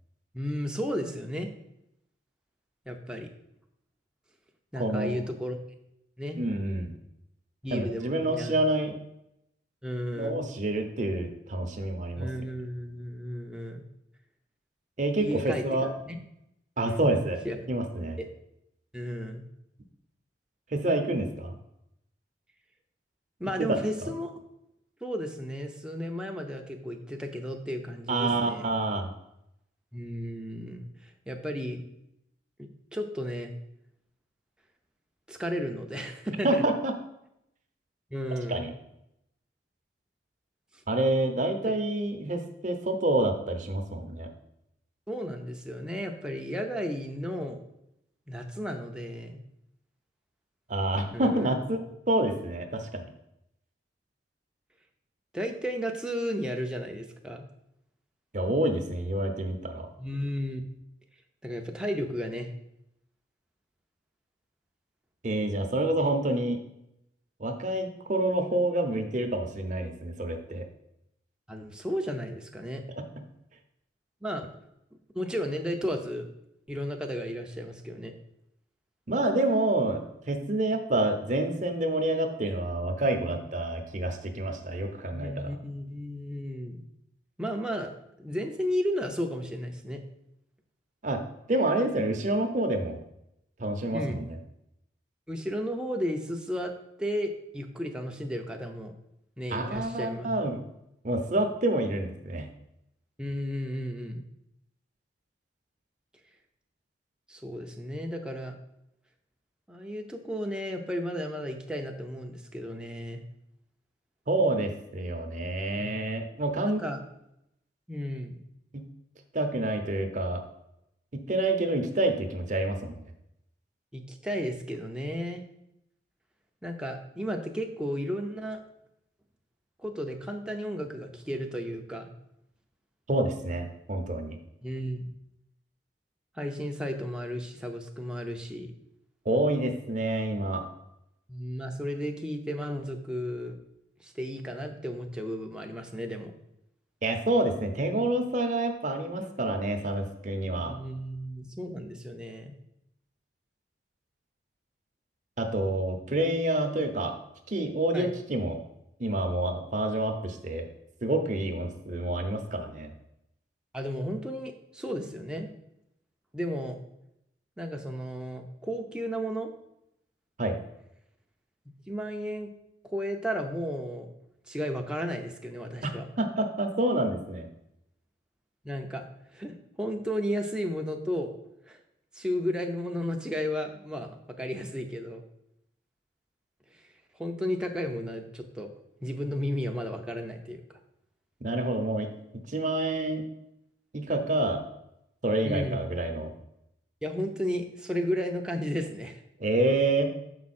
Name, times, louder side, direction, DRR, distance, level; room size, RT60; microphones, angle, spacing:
voice 1, 0.3-1.5 2.9-3.3 4.7-5.6 6.2-6.4 7.6-8.5 9.8-10.4 12.2-13.8 15.2-16.2 16.8-17.7 18.2-18.3 18.9-19.5 23.4-24.4 25.0-28.8 29.9-31.8 32.6-33.5 35.3-36.6 38.1-38.7 45.1-47.6 48.3-49.4 51.1-51.5 55.3-57.5 60.0-60.6 61.4-62.5 71.5-72.8 74.2-74.5 75.1-76.3 76.7-78.1 85.1-86.8 87.4-87.9 88.2-90.0 93.9-94.2 95.3-96.7 97.0-98.9 99.4-100.3 103.2-104.2 107.3-108.6 109.7-113.2 115.8-115.9 116.8-117.0 117.9-118.4 123.9-125.4 126.6-128.6 129.8-132.1 134.6-135.1 136.4-138.7 141.3-143.6 144.0-146.3 150.6-152.5 157.9-158.1 163.7-165.5 166.3-166.8 167.6-169.5 171.9-172.5 172.8-174.1 174.5-176.0 178.6-179.1 179.3-181.3 181.7-181.8 182.1-184.1 184.4-185.2 187.2-188.7 189.0-190.6 195.4-195.8 197.0-199.2, equal, 5° right, 2 dB, 0.6 m, -33 dB
voice 2, 4.8-5.2 6.4-6.9 7.7-9.0 10.2-12.3 15.0-15.9 16.8-17.4 17.7-18.2 20.7-21.5 23.6-23.8 28.1-29.1 36.4-36.9 38.5-38.7 40.9-44.3 50.7-53.1 58.3-59.9 65.2-66.6 67.4-70.6 73.0-73.1 79.1-85.5 91.0-91.2 91.5-93.0 93.6-94.4 99.5-100.6 101.0-102.5 114.3-116.8 118.7-118.8 119.3-120.4 121.1-123.0 133.1-134.4 139.3-140.6 147.0-150.8 155.4-157.1 157.5-158.6 159.0-160.7 161.0-162.9 170.4-170.6 175.8-175.9 176.2-177.5 191.4-192.1 192.5-193.2 193.9-194.6 195.2-196.3 199.4-200.1, right 1 dB, 45° right, 5 dB, 0.8 m, -28 dB
6.9 x 4.8 x 4.2 m, 0.81 s
head